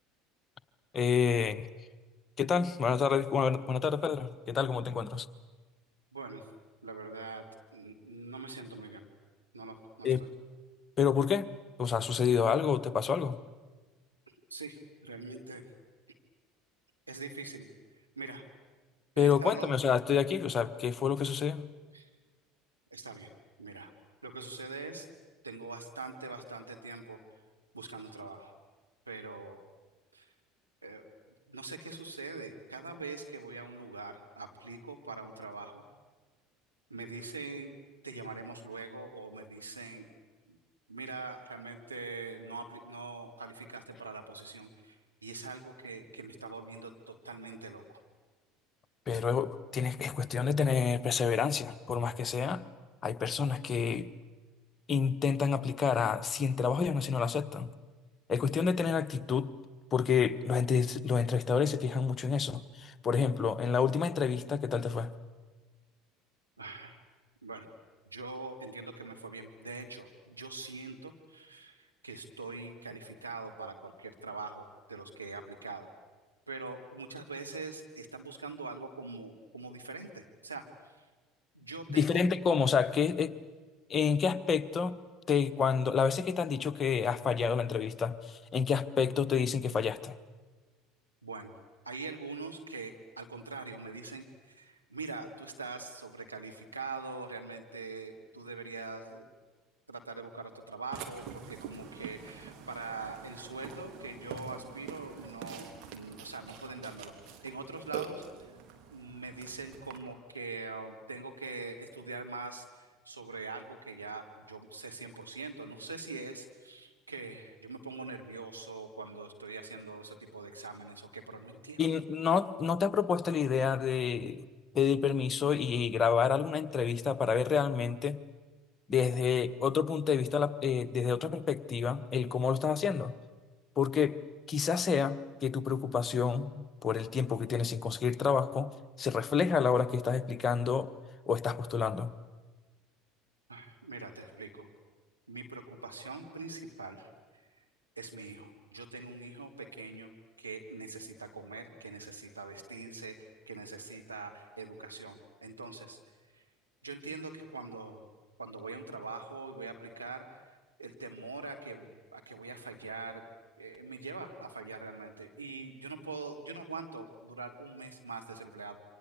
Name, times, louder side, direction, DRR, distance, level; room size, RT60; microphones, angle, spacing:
voice 1, 0.9-1.7 2.4-5.3 10.0-10.3 11.0-11.5 11.8-13.4 19.2-21.7 49.1-52.6 53.0-54.1 54.9-57.7 58.3-59.5 59.9-65.1 81.9-83.3 83.9-85.0 85.3-90.1 121.8-124.4 124.7-128.2 128.9-133.2 133.8-134.2 134.5-138.7 139.0-140.9 141.3-142.1, left 6 dB, 35° left, 11 dB, 1.3 m, -29 dB
voice 2, 6.1-6.5 6.8-7.4 7.7-9.0 9.5-10.3 14.3-15.6 17.1-17.7 17.9-18.5 19.2-19.7 21.9-22.1 22.9-23.3 23.6-23.9 24.2-25.1 25.4-27.2 27.7-28.5 29.1-29.6 30.1-30.3 30.8-31.0 31.5-35.9 36.9-37.7 38.0-40.1 40.5-40.6 40.9-48.0 66.6-67.0 67.4-67.7 68.1-75.9 76.5-81.1 81.5-82.2 91.2-91.5 91.8-99.3 99.9-107.1 107.4-108.6 108.9-122.0 143.5-144.7 145.3-147.5 148.0-150.1 150.4-153.1 153.5-156.0 156.3-156.4 156.8-158.0 158.4-163.2 163.6-168.8, right 3 dB, 90° right, 2 dB, 2.4 m, -43 dB
Burping eructation, 100.9-110.0, right 7 dB, 55° right, 3.3 m, -46 dB
28.0 x 25.0 x 8.4 m, 1.3 s
figure-of-eight pair, 70°, 0 cm